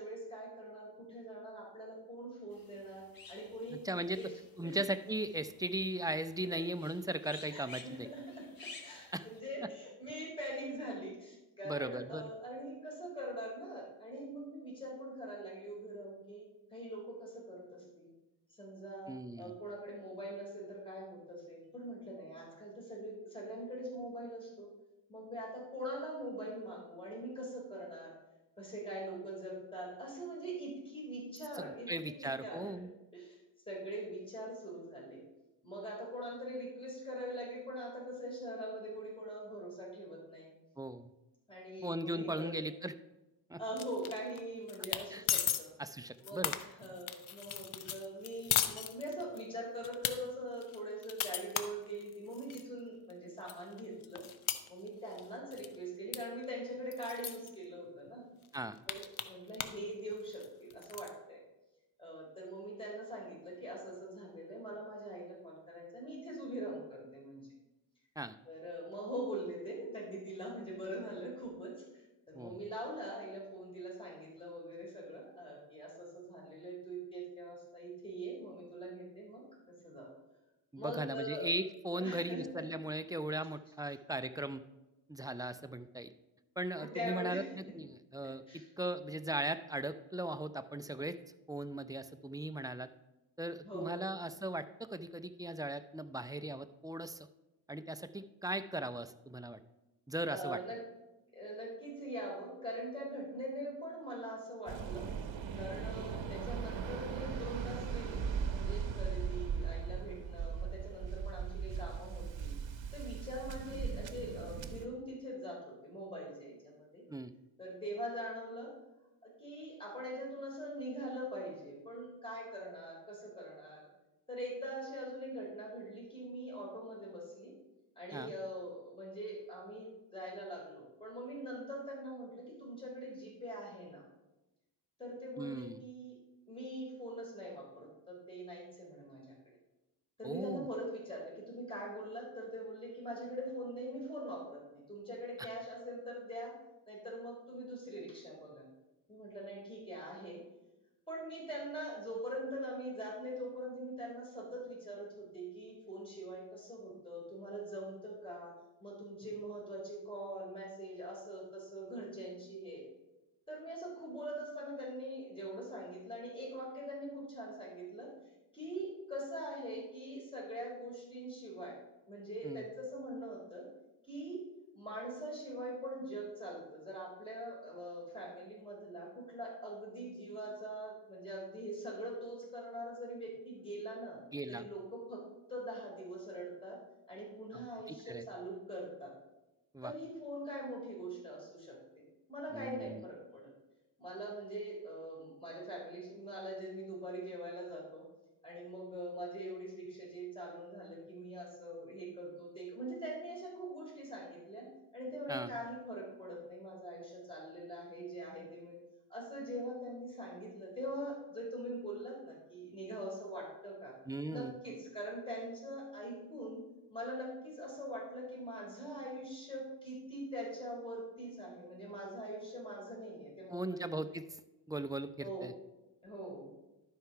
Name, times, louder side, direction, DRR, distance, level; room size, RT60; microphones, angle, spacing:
voice 1, 0.0-4.3 4.6-4.8 7.5-18.1 18.6-24.7 25.1-28.1 28.6-32.7 33.1-33.4 33.7-35.2 35.6-40.5 41.5-42.6 43.6-45.7 46.2-54.3 54.7-58.3 58.9-61.4 62.0-67.5 68.5-79.4 79.8-80.1 80.8-81.4 82.0-82.6 86.8-87.6 88.5-88.7 93.6-94.2 100.3-100.8 101.3-105.1 105.6-112.6 112.9-117.0 117.6-118.7 119.2-123.9 124.3-127.5 128.0-134.0 135.0-136.2 136.5-139.3 140.2-146.5 146.9-148.7 149.1-150.4 151.1-158.5 158.8-162.9 163.5-168.1 168.5-171.8 172.1-173.7 174.1-174.4 174.7-184.2 184.5-185.2 185.5-186.8 187.1-189.1 189.8-192.0 192.3-193.5 194.0-198.0 198.4-204.7 204.9-208.8 209.1-213.9 214.3-216.6 216.9-224.2 225.2-225.5 226.0-226.5, right 1 dB, 10° left, -3 dB, 3.5 m, -43 dB
sound 1, 2.5-9.4, left 4 dB, 45° left, 1.3 m, -54 dB
voice 2, 3.8-4.2 4.6-8.1 9.1-9.3 11.6-12.3 19.1-19.5 31.6-32.9 40.8-41.1 41.8-42.9 43.5-43.6 45.1-45.2 45.8-46.5 58.5-58.8 68.2-68.4 72.3-72.6 80.7-84.6 85.1-86.1 86.6-88.4 88.8-91.2 91.5-92.9 93.4-97.3 97.7-99.6 100.1-100.6 117.1-117.3 128.1-128.3 135.4-135.8 140.2-140.7 145.4-145.5 172.4-172.6 184.3-184.7 187.5-188.3 189.7-189.9 192.5-193.0 205.3-205.5 214.1-214.5 223.5-224.2 224.7-225.5, right 1 dB, 10° right, 11 dB, 0.5 m, -38 dB
sound 2, 43.8-44.4 44.7-45.0 45.3-45.6 46.0-49.4 49.8-50.1 50.6-52.6 53.1-53.2 53.5-55.3 55.5-55.8 56.1-56.2 56.4-56.5 56.9-57.5 58.1-58.2 58.4-59.8 60.1-61.1, left 10 dB, 90° left, 0.7 m, -36 dB
Waves surf, 104.7-114.9, right 6 dB, 70° right, 0.9 m, -38 dB
11.5 x 4.7 x 5.7 m, 0.99 s
cardioid pair, 60°, 47 cm